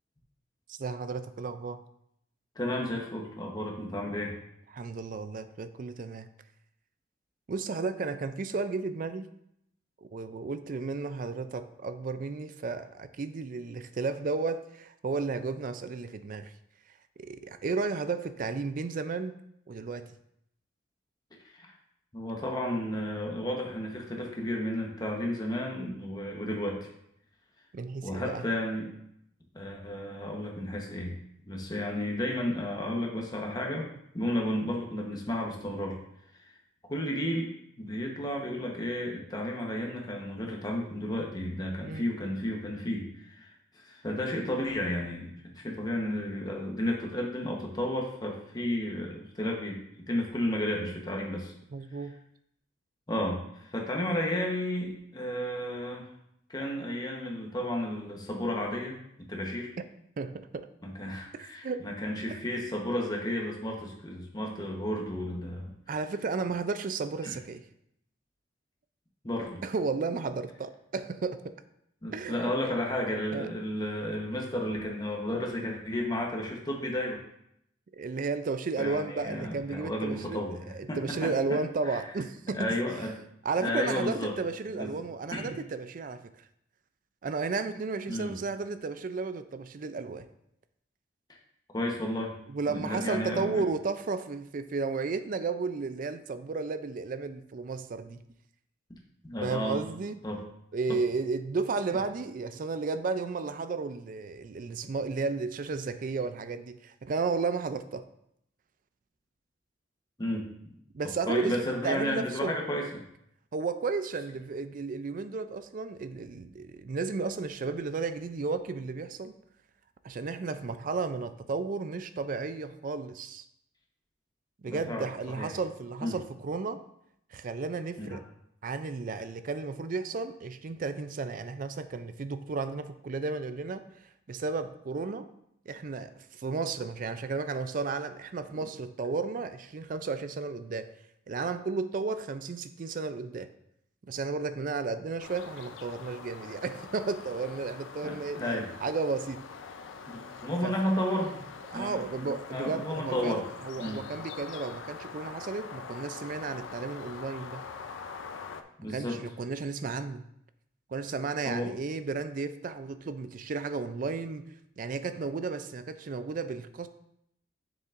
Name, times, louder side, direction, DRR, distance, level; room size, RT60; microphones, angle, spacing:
voice 1, 0.7-1.8 4.7-6.3 7.5-9.3 10.0-16.5 17.2-19.4 19.7-20.1 27.7-28.4 41.8-42.1 51.7-52.1 60.2-60.7 61.4-61.8 62.3-62.4 65.9-67.6 69.6-71.5 72.1-72.7 73.3-73.5 78.0-80.4 80.7-82.8 83.4-86.3 87.2-90.3 92.5-98.2 99.4-100.1 100.7-108.1 110.9-112.5 113.5-119.3 120.0-123.4 124.6-126.8 127.3-128.2 128.6-133.8 134.3-135.3 135.7-140.9 141.3-143.5 144.1-149.4 150.6-150.7 151.7-157.6 158.9-160.2 160.9-164.4 164.8-166.9, right 4 dB, 45° right, 11 dB, 0.4 m, -33 dB
voice 2, 2.6-4.4 21.4-21.7 22.1-26.9 28.0-28.9 29.5-31.2 31.5-33.9 34.1-36.0 36.9-51.5 53.1-56.1 56.5-59.0 59.3-59.7 60.8-65.7 67.2-67.3 69.2-69.6 72.0-77.2 78.8-80.6 80.9-81.6 81.8-82.0 82.5-83.2 83.6-84.4 84.7-85.0 85.3-85.5 88.1-88.4 91.3-91.4 91.7-92.4 92.7-93.6 99.2-99.9 100.2-100.4 100.9-101.0 110.2-110.5 111.3-113.0 124.7-125.5 126.0-126.2 128.0-128.2 138.5-138.6 148.0-148.7 150.1-151.4 151.7-153.4 153.8-154.0 158.8-159.2 161.4-161.7, left 1 dB, 20° left, 0 dB, 1.0 m, -33 dB
sound 1, 145.2-158.6, left 5 dB, 85° left, 0.5 m, -44 dB
7.0 x 6.7 x 2.5 m, 0.76 s
head